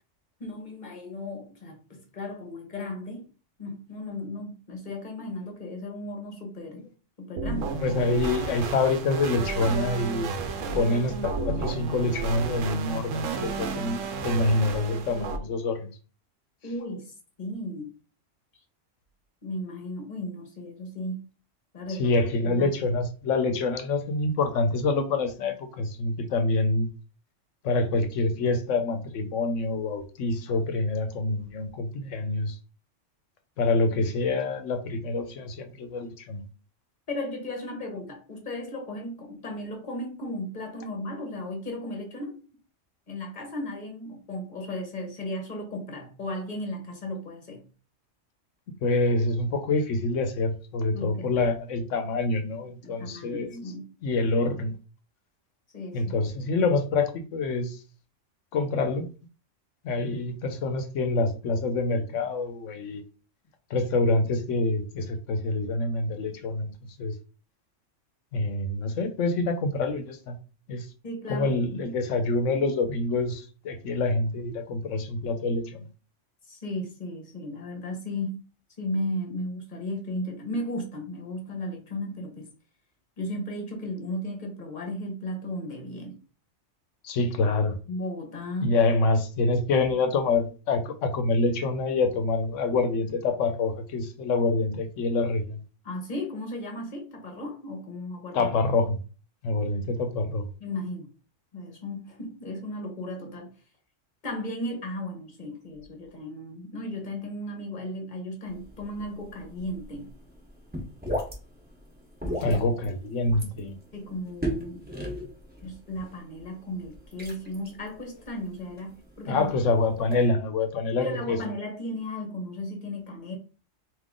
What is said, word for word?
No me imagino, o sea, pues claro, como es grande, no, no, no, no, me estoy acá imaginando que debe ser un horno súper, súper grande. No, pues hay, hay fábricas de lechona y ponen hasta cuatro o cinco lechones en un horno. Entonces, te imaginarás el tamaño de esos hornos. Uy, sí, me imagino, uy, no sé, eso sí, claro, eso Sí, aquí las ya, lechonas, las lechonas no son importantes solo para esta época, sino que también para cualquier fiesta, matrimonio, bautizo, primera comunión, cumpleaños, para lo que sea, la primera opción siempre es la lechona. pero yo te iba a hacer una pregunta. ¿Ustedes lo cogen, co- también lo comen como un plato normal? O sea, hoy quiero comer lechona. En la casa nadie, o, o sea, se- sería solo comprar, o alguien en la casa lo puede hacer. Pues es un poco difícil de hacer, sobre todo Ok, por la, el tamaño, ¿no? el tamaño, Entonces, sí. y el horno. Sí, sí. Entonces, sí, lo más práctico es comprarlo. Hay personas que en las plazas de mercado o hay restaurantes que, que se especializan en vender lechón. Entonces, eh, no sé, puedes ir a comprarlo y ya está. Es Sí, como claro. el, el desayuno de los domingos de aquí de la gente ir a comprarse un plato de lechón. Sí, sí, sí, la verdad sí, sí me, me gustaría, estoy intentando, me gusta, me gusta la lechona, pero pues yo siempre he dicho que uno tiene que probar es el plato donde viene. Sí, claro. Bogotá, Y además tienes que venir a tomar, a, co- a comer lechona y a tomar aguardiente taparroja, que es el aguardiente aquí de la región. así, ¿cómo se llama así? ¿Taparrón o como aguardiente? Taparrojo, aguardiente taparrojo. Me imagino, es un, es una locura total. También el, ah, bueno, sí, sí, eso yo también, no, yo también tengo un amigo, a él- a ellos también toman algo caliente, Algo caliente. sí, como es la panela con el queso, no sé, algo extraño, o sea, era, porque Ah, no, pues agua de panela, agua de panela pero el con agua queso. panela tiene algo, no sé si tiene canela,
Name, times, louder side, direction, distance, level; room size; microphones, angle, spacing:
voice 1, 0.4-3.3 3.6-6.8 7.2-7.8 16.6-17.1 17.4-17.9 19.4-21.2 21.7-22.1 22.4-22.7 37.1-42.4 43.1-47.6 50.9-51.5 52.8-53.9 55.7-56.1 71.0-71.8 76.5-78.4 78.8-82.5 83.2-86.2 87.9-88.8 95.8-98.5 100.6-101.1 101.5-103.5 104.2-110.1 112.2-112.6 113.9-114.8 115.6-119.5 121.0-123.4, left 1 dB, 40° left, 1.2 m, -35 dB
sound 1, 7.4-15.4, right 4 dB, 85° right, 1.0 m, -32 dB
voice 2, 7.8-15.9 22.0-26.9 27.6-32.6 33.6-36.5 48.8-53.7 54.0-54.7 55.9-57.8 58.5-59.1 59.8-63.0 63.7-66.7 67.0-67.1 68.3-70.4 70.7-70.9 71.3-75.9 87.0-87.7 88.6-95.6 98.3-99.0 99.4-100.4 112.4-113.7 119.3-121.4, left 3 dB, 75° left, 1.1 m, -26 dB
sound 2, 108.5-120.3, equal, 10° right, 1.2 m, -38 dB
3.7 x 2.8 x 3.7 m
omnidirectional pair, 1.3 m